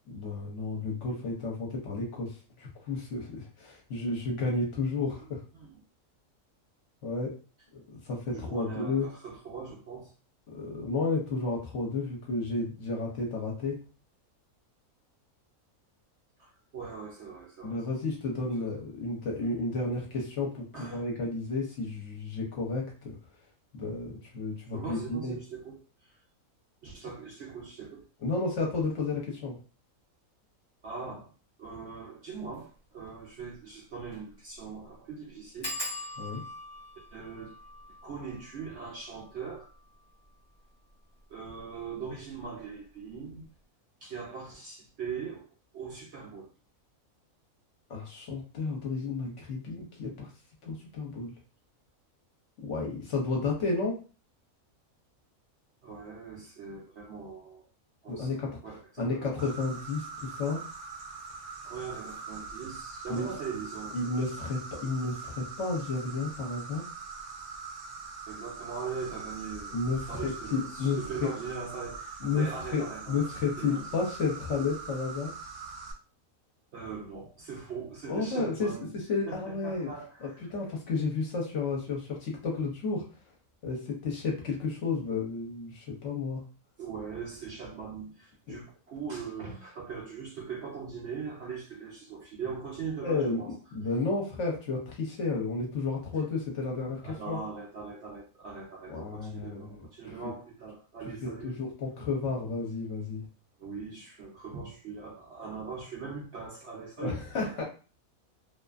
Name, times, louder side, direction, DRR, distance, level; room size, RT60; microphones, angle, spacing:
voice 1, 0.1-5.4 7.0-7.3 7.7-9.1 10.5-13.8 17.6-23.2 23.7-25.3 28.2-29.6 36.2-36.4 47.9-50.3 50.6-51.3 52.6-54.0 58.1-58.6 59.0-60.6 63.1-63.3 63.9-66.8 69.7-71.3 72.2-72.5 72.7-75.3 78.1-78.7 79.1-79.9 80.2-83.0 83.6-86.4 93.0-97.4 98.9-99.9 101.4-103.2 107.0-107.6, left 3 dB, 60° left, -1 dB, 0.9 m, -32 dB
voice 2, 8.3-10.1 16.4-17.8 18.6-18.7 20.7-21.1 24.7-26.2 26.8-28.0 30.8-31.3 31.6-35.7 37.1-37.5 38.0-39.7 41.3-43.5 44.0-45.5 45.7-46.5 55.8-57.7 58.0-59.3 61.6-64.0 68.3-69.8 70.1-74.0 76.7-78.9 79.3-80.5 86.8-93.5 96.9-101.6 103.6-107.6, right 5 dB, 65° right, -2 dB, 0.7 m, -41 dB
sound 1, 32.4-32.6 33.1-33.2 33.4-33.5 34.0-34.3 34.5-34.6 35.6-40.9 41.6-42.1 42.4-42.8 43.0-43.1, left 1 dB, 25° left, 0.5 m, -43 dB
Insect, 59.4-75.9, right 4 dB, 80° right, 1.1 m, -42 dB
2.5 x 2.4 x 2.3 m, 0.36 s
omnidirectional pair, 1.5 m